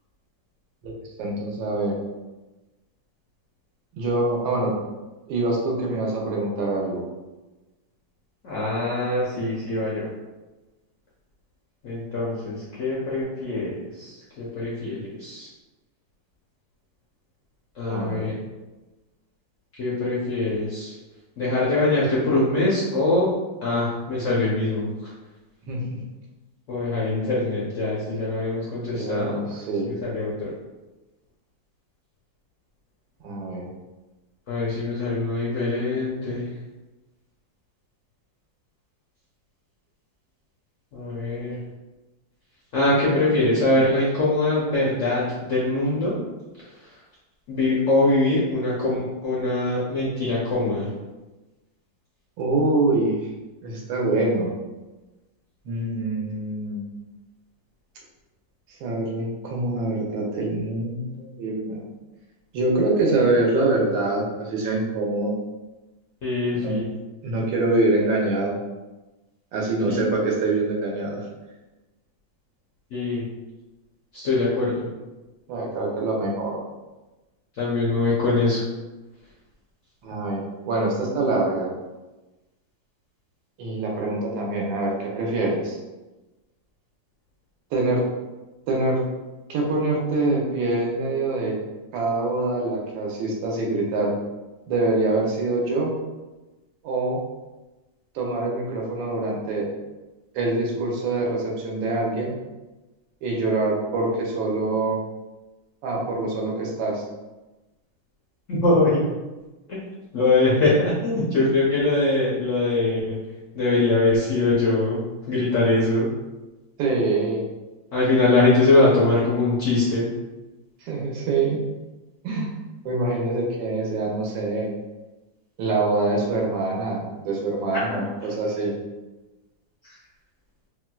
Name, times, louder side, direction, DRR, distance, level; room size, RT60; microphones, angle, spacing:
voice 1, 0.8-2.0 4.0-4.8 5.3-7.0 17.9-18.3 25.7-26.0 28.9-29.9 33.2-33.7 52.4-53.2 53.6-54.5 55.7-56.9 58.8-61.9 62.5-65.3 66.6-66.8 67.2-68.6 69.5-71.2 75.5-76.6 80.0-81.7 83.6-85.8 87.7-88.1 88.7-89.1 89.5-91.6 91.9-94.2 94.7-95.9 96.8-97.2 98.1-99.7 100.3-102.4 103.2-105.0 105.8-107.0 116.8-117.4 120.8-121.6 122.2-122.5 122.8-124.7 125.6-128.7, right 2 dB, 90° right, -2 dB, 1.4 m, -25 dB
voice 2, 8.4-10.1 11.8-15.5 17.7-18.3 19.8-20.9 21.4-23.3 23.6-25.1 26.7-29.5 29.8-30.5 34.5-36.5 40.9-41.6 42.7-46.2 46.7-47.0 47.5-50.9 66.2-66.9 69.9-70.0 72.9-73.2 74.1-74.9 77.5-78.6 108.5-109.0 109.7-109.8 110.1-113.2 113.5-116.1 117.9-120.1 127.7-128.0 129.8-130.0, left 2 dB, 75° left, -7 dB, 0.6 m, -23 dB
4.2 x 2.2 x 2.2 m, 1.1 s
omnidirectional pair, 2.1 m